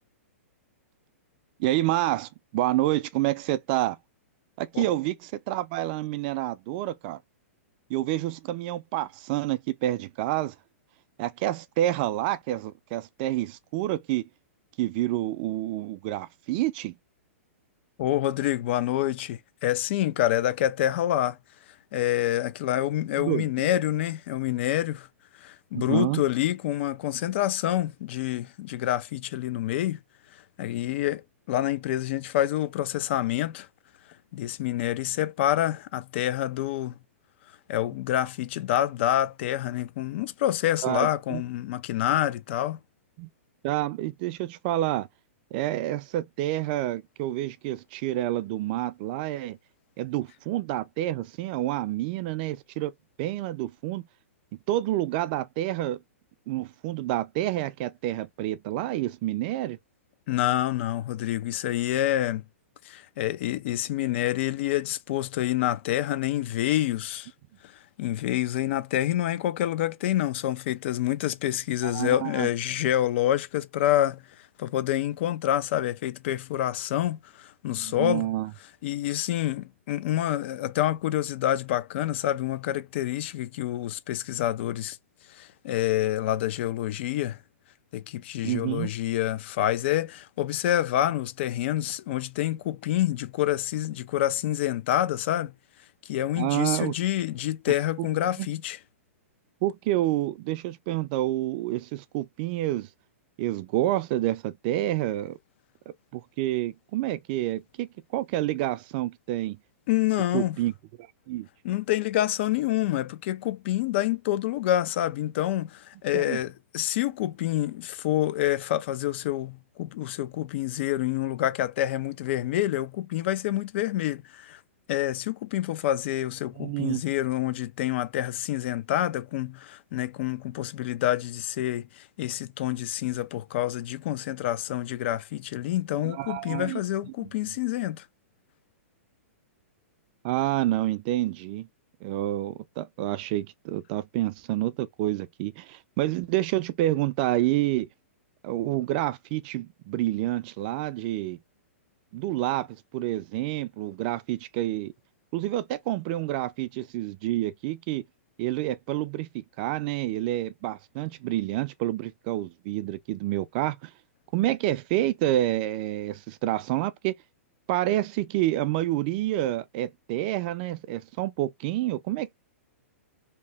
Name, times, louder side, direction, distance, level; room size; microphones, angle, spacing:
voice 1, 1.6-4.0 4.6-7.2 7.9-10.6 11.2-14.3 14.8-16.9 23.2-23.5 25.7-26.2 40.8-41.4 43.2-43.3 43.6-45.1 45.5-49.6 50.0-52.9 53.2-54.0 54.7-56.0 56.5-59.8 71.8-72.5 77.7-78.5 88.4-88.9 96.4-96.9 98.0-98.1 98.4-98.5 99.6-102.9 103.4-105.4 106.1-109.6 110.3-110.7 111.3-111.5 116.1-116.4 126.6-127.0 136.0-136.8 137.2-137.5 140.2-141.7 142.0-147.9 148.4-151.4 152.1-154.9 155.3-158.0 158.4-163.9 164.3-167.2 167.7-172.3, right 15 dB, 40° right, 0.4 m, -28 dB
voice 2, 18.0-21.4 21.9-25.1 25.4-30.0 30.6-33.7 34.3-36.9 37.7-42.8 60.3-62.4 62.8-67.3 68.0-74.2 74.6-78.3 78.8-85.0 85.3-87.4 87.9-95.6 96.0-98.8 109.9-110.6 111.6-124.6 124.9-138.1, left 13 dB, 55° left, 0.4 m, -27 dB
2.8 x 2.0 x 3.4 m
hypercardioid pair, 130°, 8 cm